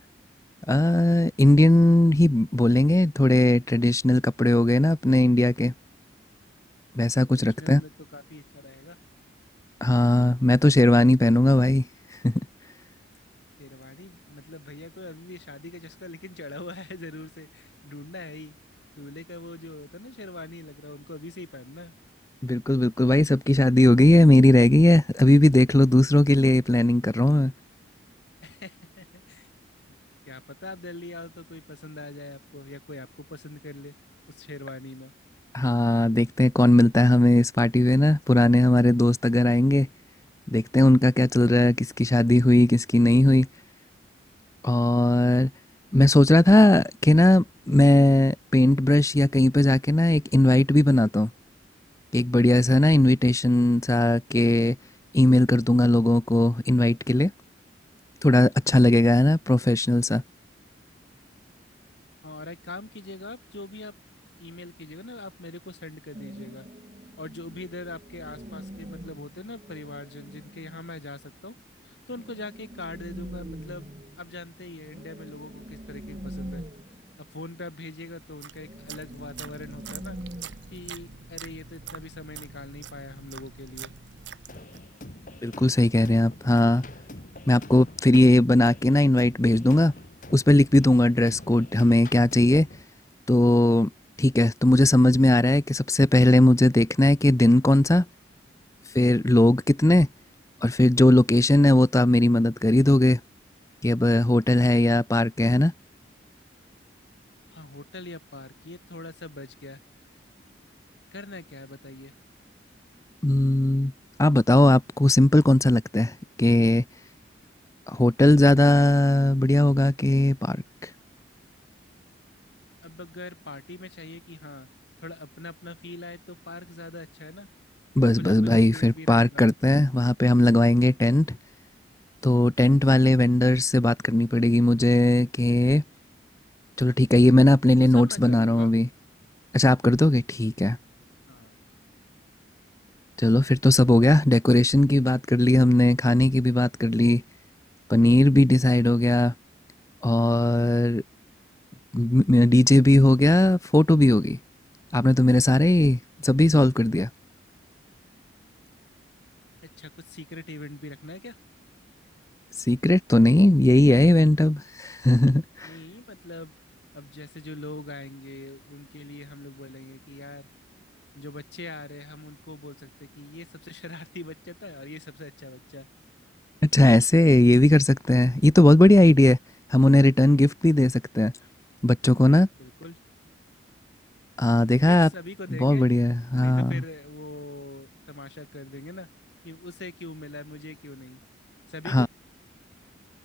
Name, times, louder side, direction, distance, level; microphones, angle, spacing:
voice 1, 0.7-5.7 6.9-7.8 9.8-12.4 22.4-27.5 35.5-39.9 40.5-43.5 44.6-45.5 45.9-51.3 52.1-54.8 55.1-57.3 58.2-60.2 85.4-86.8 87.5-89.9 90.3-92.7 93.3-93.9 94.2-98.1 98.9-100.1 100.6-103.2 103.8-105.7 113.2-113.9 114.2-116.8 117.9-120.9 128.0-131.4 132.2-135.8 136.8-138.9 139.5-140.8 143.2-147.2 147.9-149.3 150.0-151.0 151.9-154.4 154.9-157.1 162.6-165.8 176.6-179.4 179.7-181.3 181.8-182.5 184.4-185.1 185.6-186.8 191.8-192.1, left 1 dB, 15° left, 0.6 m, -19 dB
voice 2, 7.4-9.0 13.6-18.6 19.0-21.9 28.4-29.5 29.9-30.0 30.3-33.9 34.3-35.1 62.2-63.9 64.4-66.7 67.2-71.6 71.8-73.9 74.2-76.6 77.3-80.2 80.7-83.9 107.5-109.8 111.1-112.1 122.8-124.7 125.0-127.5 128.1-129.5 137.7-138.7 141.3-141.6 159.8-161.4 165.6-166.5 166.9-170.5 171.1-175.9 182.6-183.0 184.8-185.9 186.3-189.1 189.4-191.2 191.7-192.1, left 2 dB, 70° left, 2.4 m, -41 dB
sound 1, 66.1-71.0 72.1-77.6 77.9-78.0 78.4-81.3, equal, 30° right, 2.2 m, -43 dB
sound 2, 78.2-84.9, right 7 dB, 85° right, 1.3 m, -44 dB
sound 3, 84.5-92.8, left 1 dB, 45° left, 3.1 m, -45 dB
head